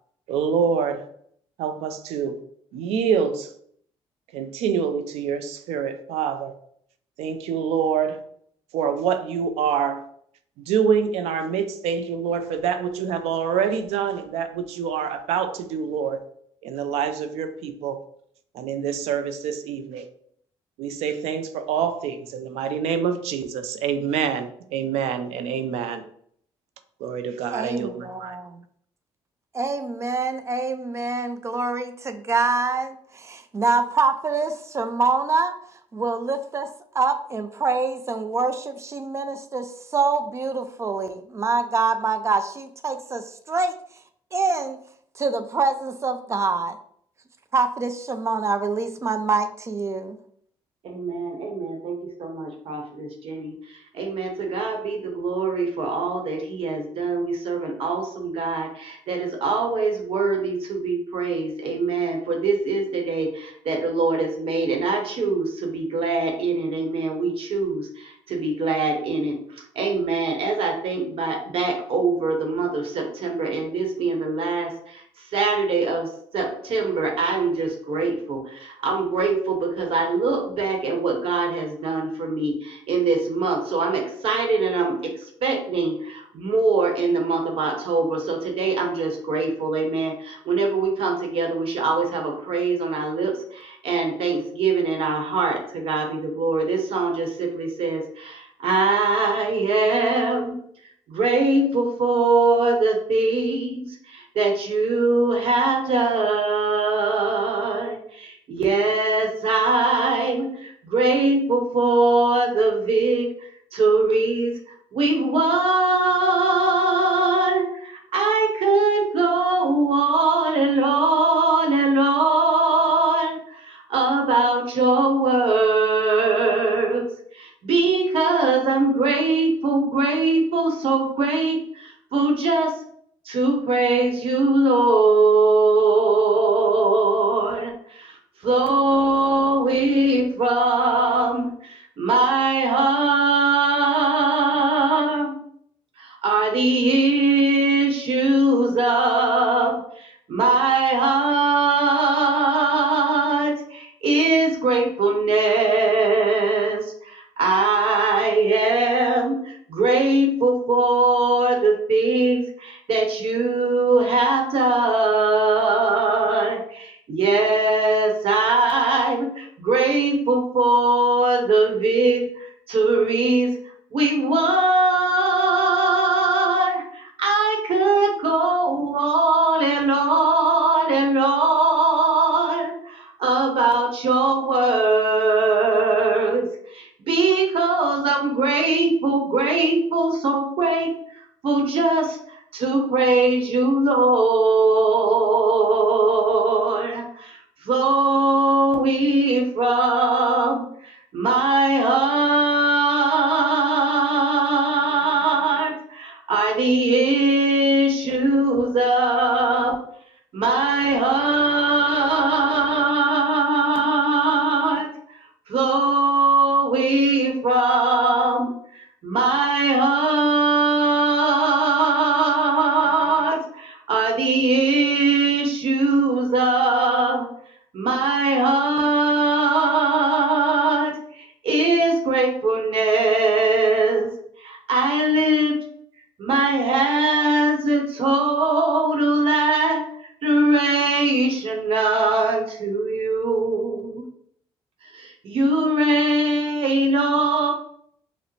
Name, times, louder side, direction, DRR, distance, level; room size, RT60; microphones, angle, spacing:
voice 1, 0.3-1.1 1.6-2.4 2.7-3.5 4.3-6.5 7.2-8.2 8.7-10.0 10.7-16.2 16.6-18.0 18.5-20.1 20.8-26.0 27.0-28.4, right 7 dB, 90° right, 9 dB, 0.4 m, -26 dB
voice 2, 27.5-28.6 29.5-35.6 35.9-36.7 36.9-43.7 44.3-44.8 45.2-46.8 47.5-50.2, right 4 dB, 25° right, 10 dB, 0.4 m, -25 dB
voice 3, 50.8-53.5 53.9-69.4 69.8-75.0 75.3-76.1 76.3-85.1 85.4-100.5 101.1-113.3 113.7-114.5 114.9-127.1 127.3-132.7 133.3-138.1 138.4-145.4 146.0-173.6 173.9-209.8 210.3-214.9 215.5-227.3 227.7-234.1 234.4-235.6 236.2-239.8 240.2-244.0 244.9-247.5, right 3 dB, 65° right, 3 dB, 0.9 m, -21 dB
4.9 x 2.1 x 3.1 m, 0.64 s
cardioid pair, 100°, 10 cm